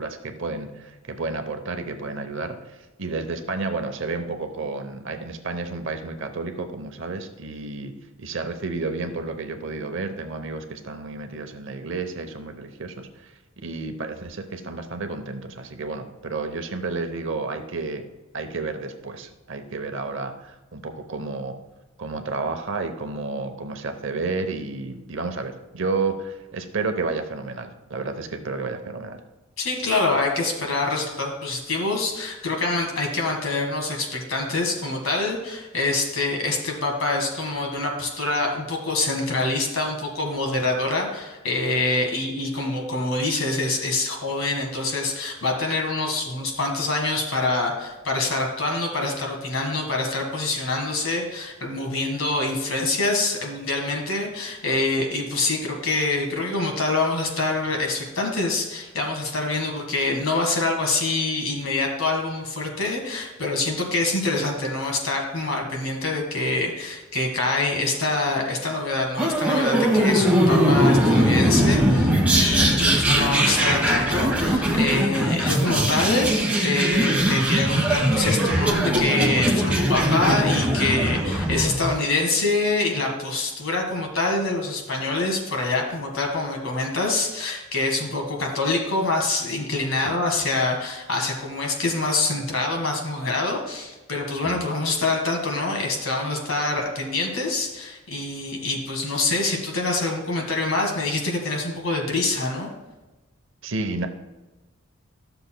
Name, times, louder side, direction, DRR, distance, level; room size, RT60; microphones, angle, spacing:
voice 1, 0.0-18.1 18.3-21.6 22.0-29.2 90.0-90.2 94.4-94.7 103.6-104.1, right 3 dB, 60° right, 7 dB, 0.8 m, -31 dB
voice 2, 29.6-76.3 76.6-102.7, left 2 dB, 65° left, 1 dB, 1.7 m, -25 dB
Santa-Generic by troutstrangler Remix, 69.2-81.9, right 1 dB, 5° right, 1.3 m, -21 dB
13.5 x 6.7 x 2.2 m, 1.1 s
head